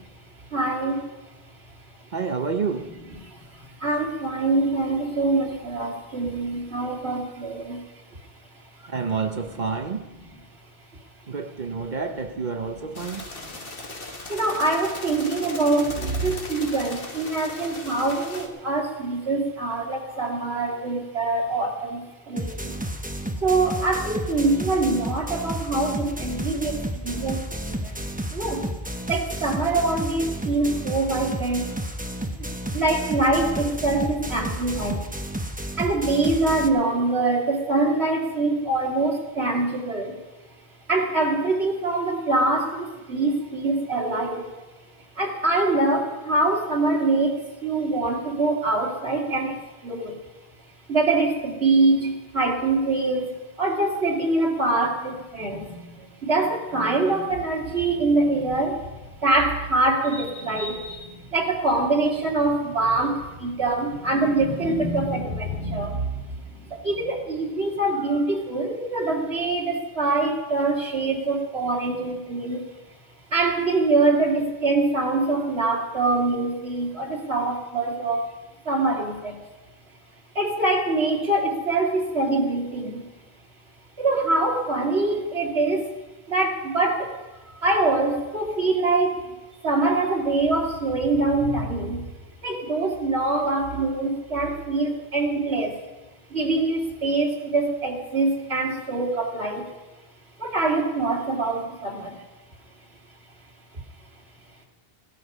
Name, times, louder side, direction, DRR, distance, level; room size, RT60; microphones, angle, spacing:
voice 1, 0.5-1.1 3.2-7.8 8.1-8.2 8.8-8.9 13.5-13.6 14.3-22.8 23.4-28.7 29.1-31.8 32.4-32.5 32.7-35.2 35.8-40.2 40.9-44.5 45.2-50.2 50.9-72.7 73.3-78.3 78.6-79.4 80.3-83.0 84.0-86.0 86.3-87.2 87.5-89.3 89.6-92.1 92.4-95.8 96.3-99.7 100.4-102.2, right 2 dB, 90° right, 0 dB, 2.6 m, -24 dB
voice 2, 2.1-2.9 8.9-10.0 11.3-13.3, right 5 dB, 50° right, 7 dB, 0.9 m, -28 dB
sound 1, 12.9-18.5, left 2 dB, 60° left, 1.8 m, -38 dB
sound 2, 22.4-36.7, right 1 dB, 10° right, 0.8 m, -31 dB
17.5 x 12.5 x 5.4 m, 1.1 s
omnidirectional pair, 1.0 m